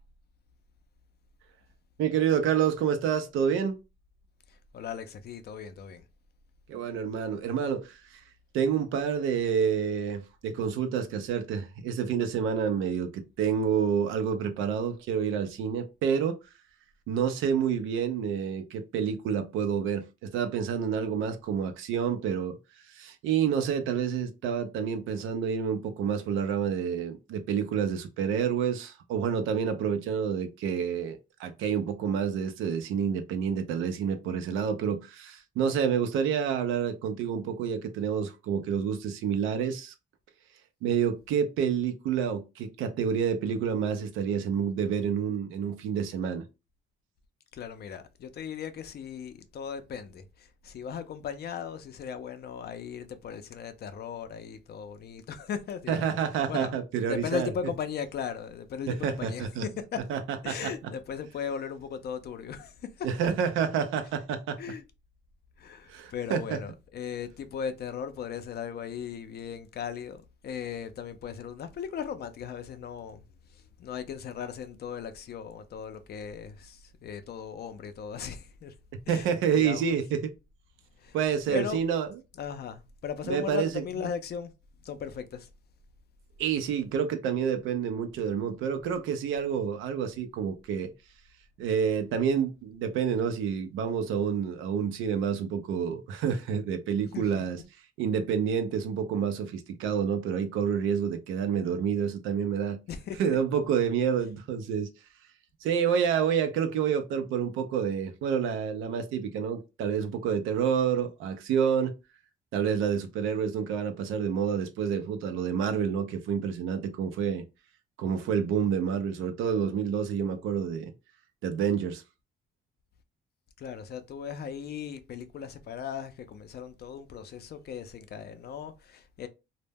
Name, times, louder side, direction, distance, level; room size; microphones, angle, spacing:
voice 1, 2.0-3.8 6.7-8.2 8.5-16.4 17.1-22.6 22.8-39.9 40.8-46.5 55.9-57.5 58.9-59.7 60.1-60.2 60.5-60.7 63.0-64.6 65.9-66.6 79.1-80.3 81.1-82.1 83.3-83.8 86.4-90.9 91.6-97.6 98.0-102.8 103.2-104.9 105.6-111.9 112.5-117.4 118.0-120.9 121.4-122.0, right 7 dB, 90° right, 0.4 m, -28 dB
voice 2, 4.5-6.0 47.5-56.1 56.5-56.7 57.1-60.0 60.4-63.1 64.6-64.8 65.6-73.2 73.5-78.7 79.1-80.0 81.0-81.2 81.5-81.8 82.4-84.5 84.8-85.5 97.1-97.4 102.9-103.4 123.6-129.3, left 7 dB, 55° left, 0.5 m, -37 dB
2.1 x 2.0 x 3.3 m
cardioid pair, 90°, 20 cm